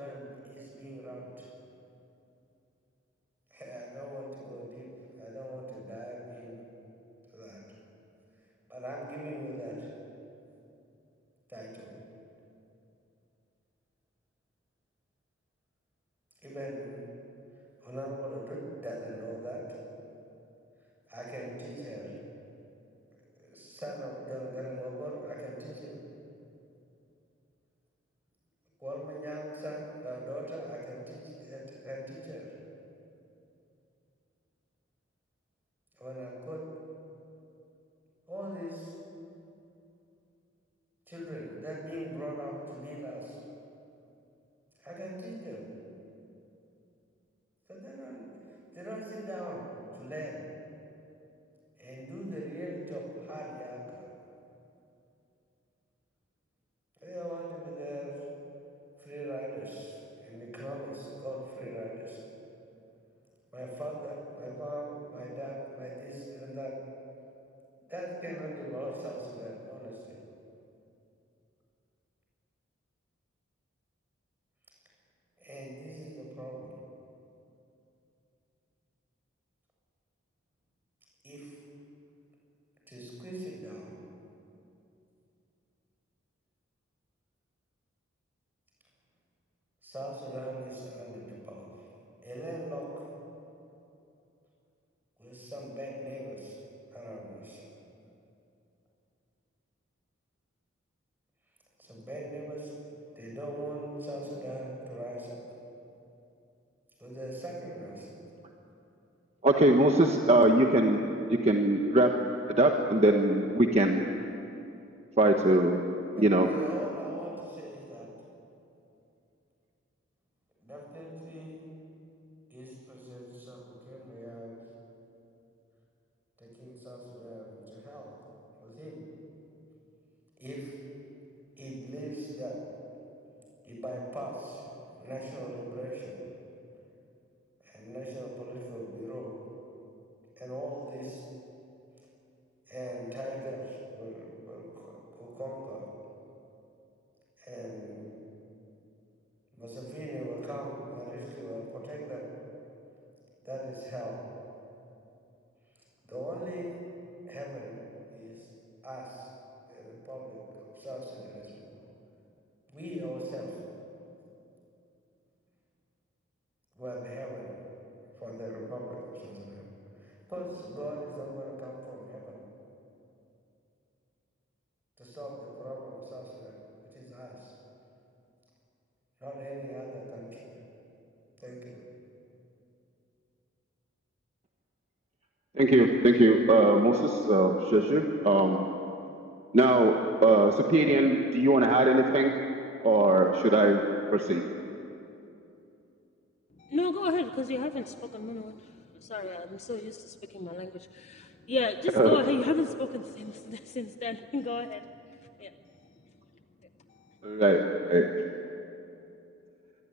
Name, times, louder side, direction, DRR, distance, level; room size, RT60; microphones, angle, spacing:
voice 1, 0.0-1.5 3.5-4.9 5.2-6.7 7.3-7.6 8.7-9.9 11.5-12.0 16.4-17.1 17.8-19.8 21.1-22.3 23.4-26.0 28.8-32.5 35.9-36.6 38.3-38.9 41.1-43.4 44.8-45.7 47.7-48.4 48.7-49.6 49.9-50.5 51.8-54.1 57.0-58.2 59.0-62.2 63.5-66.8 67.9-70.2 75.4-76.7 81.2-81.6 82.9-83.9 89.8-91.7 92.2-93.1 95.2-96.6 96.9-97.6 101.8-102.7 103.2-105.4 107.0-108.1 116.2-118.1 120.6-121.7 122.5-124.7 126.4-128.1 128.6-129.0 130.4-130.8 131.6-132.6 133.6-134.7 135.0-136.2 137.6-139.4 140.4-141.4 142.7-145.9 147.4-148.2 149.5-152.4 153.4-154.2 156.0-156.8 157.3-157.8 158.1-158.5 158.8-159.3 159.6-161.8 162.7-163.6 166.7-167.6 168.2-169.7 170.0-172.5 175.0-176.6 176.9-177.5 179.2-180.5 181.4-181.8, right 1 dB, 10° right, -2 dB, 7.5 m, -41 dB
voice 2, 109.4-111.0 111.3-112.1 112.6-114.1 115.2-115.8 116.2-116.5 185.5-188.7 189.5-189.9 190.2-192.3 192.8-193.8 194.1-194.4 201.9-202.1 207.2-208.1, right 1 dB, 30° right, 3 dB, 1.3 m, -22 dB
voice 3, 196.6-198.7 199.0-204.8 205.4-205.5, left 3 dB, 35° left, 10 dB, 0.6 m, -32 dB
26.0 x 23.0 x 9.9 m, 2.7 s
head